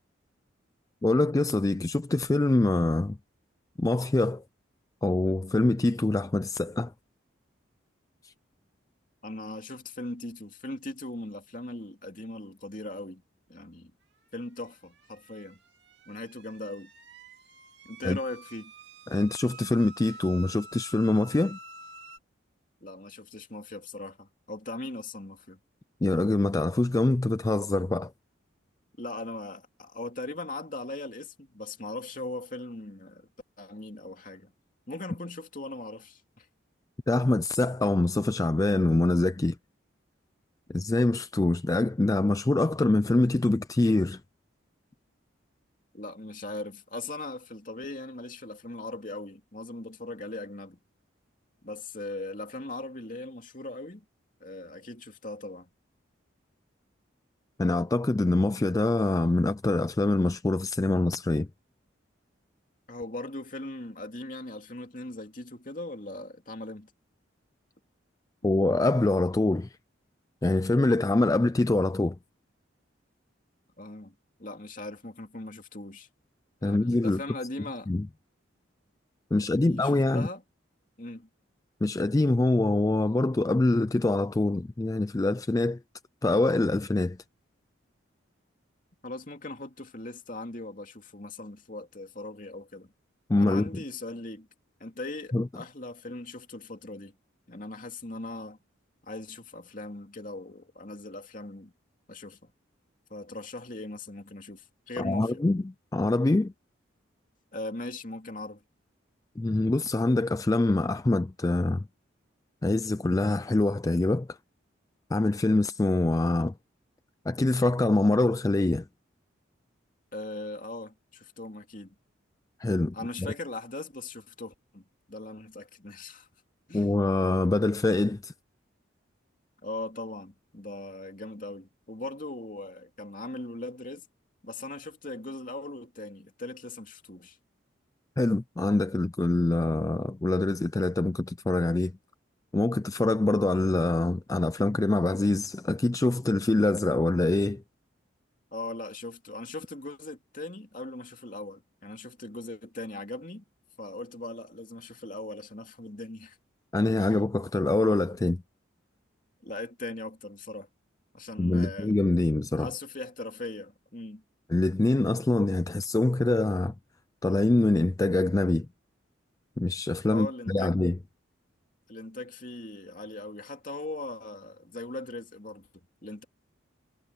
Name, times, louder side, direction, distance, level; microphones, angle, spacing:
voice 1, 1.0-3.2 3.8-4.4 5.0-6.9 8.2-8.3 18.0-18.2 19.1-21.6 26.0-28.1 37.1-39.6 40.7-44.2 57.6-61.5 68.4-69.8 70.4-72.2 76.6-77.2 77.9-78.1 79.3-80.3 81.8-85.8 86.2-87.2 93.3-93.8 95.3-95.5 105.0-106.5 109.4-111.9 112.6-114.4 115.1-116.5 117.3-118.8 122.6-123.3 126.7-128.3 138.2-142.0 142.5-147.6 156.7-158.4 161.4-162.7 164.5-166.7 167.2-168.7 169.6-171.0, left 2 dB, 15° left, 0.3 m, -25 dB
voice 2, 9.2-13.2 13.5-13.9 14.3-15.6 16.1-16.9 17.8-18.7 22.8-25.6 29.0-33.3 33.6-34.5 34.9-36.5 45.9-50.8 51.6-54.0 54.4-55.7 62.9-66.9 73.8-76.1 76.6-77.9 79.6-80.4 81.0-81.3 89.0-92.9 93.4-94.5 94.8-97.2 97.5-98.6 99.0-101.7 102.1-102.5 103.1-105.4 107.5-108.6 120.1-121.9 122.9-126.3 126.7-126.9 129.6-134.1 134.4-137.4 148.5-153.4 153.8-156.4 157.0-157.1 159.4-160.7 161.1-161.9 162.6-164.2 170.1-170.8 171.9-176.2, left 2 dB, 40° left, 2.7 m, -39 dB
sound 1, 14.6-22.2, right 2 dB, 60° right, 2.4 m, -48 dB
head